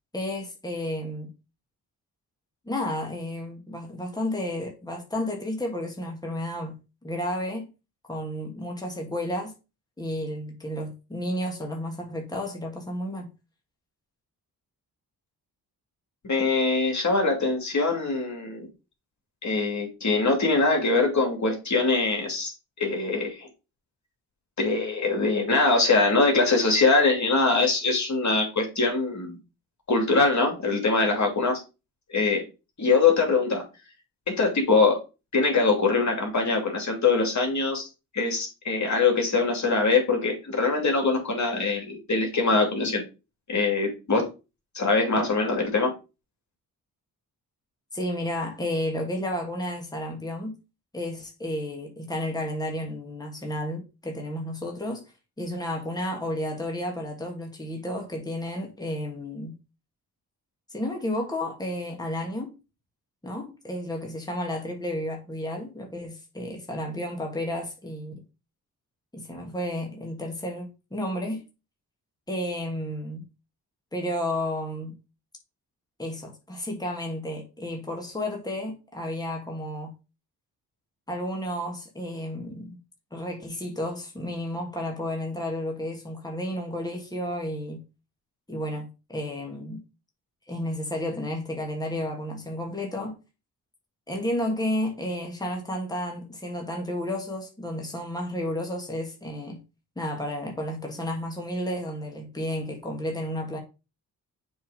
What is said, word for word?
Es, eh, nada, eh, ba- bastante, bastante triste porque es una enfermedad grave con muchas secuelas y el- que los niños son los más afectados y la pasan muy mal. Me llama la atención eh, que no tiene nada que ver con cuestiones eh, de, de nada, o sea, no de clases sociales ni nada, es, es una cuestión cultural, ¿no? El tema de las vacunas. Eh, y hago otra pregunta. ¿Esta tipo tiene que ocurrir una campaña de vacunación todos los años? ¿Es eh, algo que se da una sola vez? Porque realmente no conozco nada del, del esquema de vacunación. Eh, ¿vos sabés más o menos del tema? Sí, mira, eh, lo que es la vacuna de sarampión es, eh, está en el calendario nacional que tenemos nosotros y es una vacuna obligatoria para todos los chiquitos que tienen, em, si no me equivoco, eh, al año, ¿no? Es lo que se llama la triple viva- viral, lo que es eh, sarampión, paperas y, y se me fue el tercer nombre. Em, pero eso, básicamente, eh, por suerte había como algunos em, requisitos mínimos para poder entrar a lo que es un jardín, un colegio y, y bueno, em, es necesario tener este calendario de vacunación completo. Entiendo que eh, ya no están tan, siendo tan rigurosos, donde son más rigurosos es eh, nada, para, con las personas más humildes, donde les piden que completen una plan.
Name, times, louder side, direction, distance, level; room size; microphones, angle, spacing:
voice 1, 0.1-1.3 2.7-6.7 7.0-7.7 8.1-9.5 10.0-13.3 47.9-50.6 50.9-55.0 55.4-59.5 60.7-62.5 63.2-68.2 69.1-71.4 72.3-73.2 73.9-75.0 76.0-79.9 81.1-82.8 83.1-87.8 88.5-89.8 90.5-93.2 94.1-99.6 100.0-103.6, left 1 dB, 10° left, 2.2 m, -32 dB
voice 2, 16.3-18.7 19.4-22.5 22.8-23.5 24.6-29.4 29.9-31.6 32.1-32.4 32.8-33.6 34.3-35.0 35.3-37.9 38.1-43.0 43.5-44.3 44.7-45.9, left 3 dB, 45° left, 2.7 m, -23 dB
7.2 x 3.7 x 5.0 m
cardioid pair, 70°, 38 cm